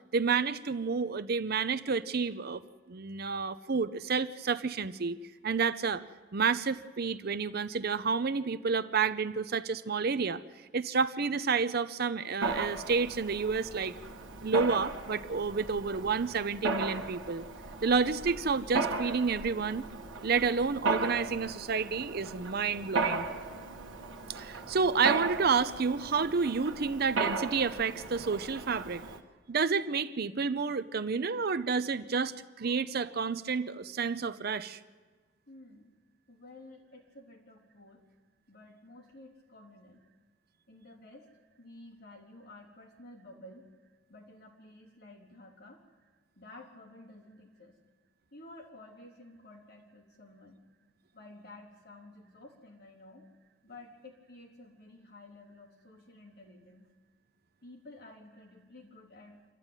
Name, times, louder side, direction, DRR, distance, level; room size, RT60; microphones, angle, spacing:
voice 1, 0.1-2.6 2.9-5.2 5.4-6.0 6.3-10.4 10.7-13.9 14.4-17.4 17.8-19.9 20.2-23.3 24.4-29.0 29.5-34.8, right 5 dB, 50° right, 13 dB, 0.6 m, -30 dB
Mechanisms, 12.4-29.2, right 3 dB, 75° right, 1.4 m, -36 dB
voice 2, 35.5-35.9 36.3-38.0 38.5-40.0 40.7-41.3 41.6-43.7 44.1-45.8 46.4-47.8 48.3-50.6 51.1-53.2 53.6-56.8 57.6-59.4, left 2 dB, 55° left, -3 dB, 3.7 m, -52 dB
27.0 x 13.0 x 9.0 m, 1.4 s
head